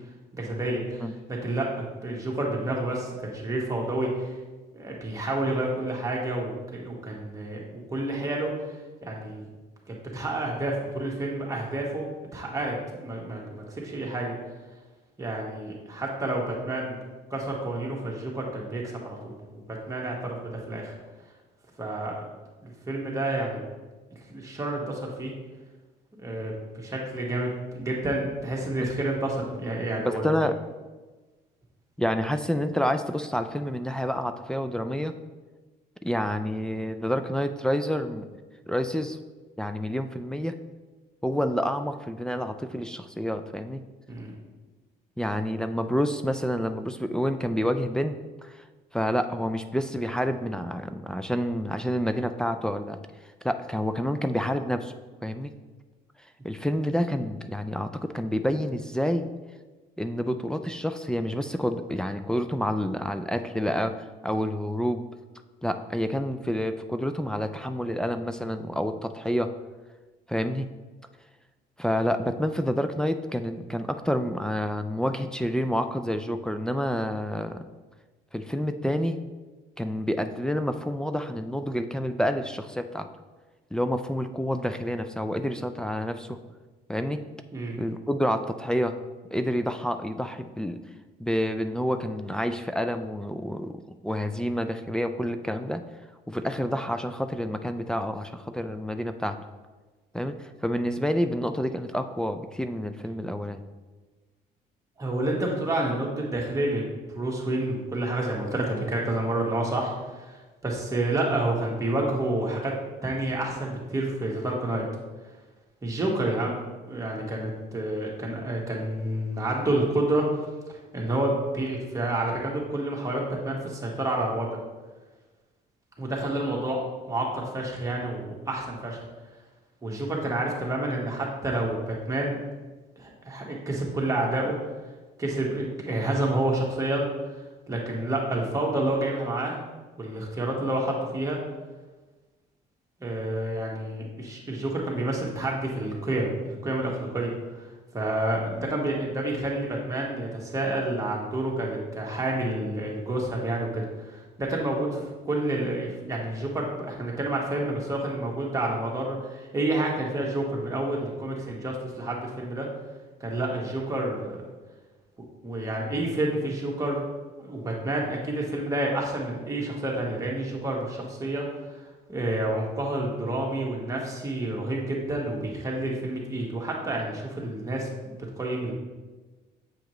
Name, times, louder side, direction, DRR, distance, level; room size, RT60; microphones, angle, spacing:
voice 1, 0.3-4.3 4.7-7.6 7.9-8.5 9.0-9.4 9.9-12.1 12.3-14.4 15.2-17.0 17.3-20.9 21.8-22.2 22.6-23.6 24.3-25.3 26.2-30.3 44.1-44.3 87.5-87.8 105.0-106.8 107.1-110.3 110.6-112.8 113.0-114.9 115.8-116.6 116.9-120.4 120.9-124.6 126.0-129.0 129.8-132.4 133.0-134.6 135.2-137.1 137.7-139.6 140.0-141.4 143.0-147.6 147.9-162.7 163.2-164.4 165.4-167.0 167.4-171.5 172.1-178.7, right 1 dB, 20° right, -2 dB, 1.5 m, -29 dB
voice 2, 29.4-29.7 30.0-30.6 32.0-35.1 36.0-38.3 38.7-39.2 39.6-40.6 41.2-43.8 45.2-48.1 48.4-48.7 48.9-53.0 53.4-54.9 55.2-55.5 56.4-59.3 60.0-65.1 65.6-69.5 70.3-70.7 71.8-77.6 78.3-79.2 79.8-83.1 83.7-86.4 86.9-87.2 87.8-89.0 89.3-90.8 91.2-93.7 94.0-95.8 96.3-99.4 100.1-103.6, equal, 5° left, 7 dB, 0.3 m, -28 dB
7.6 x 4.9 x 3.1 m, 1.3 s
cardioid pair, 110°, 17 cm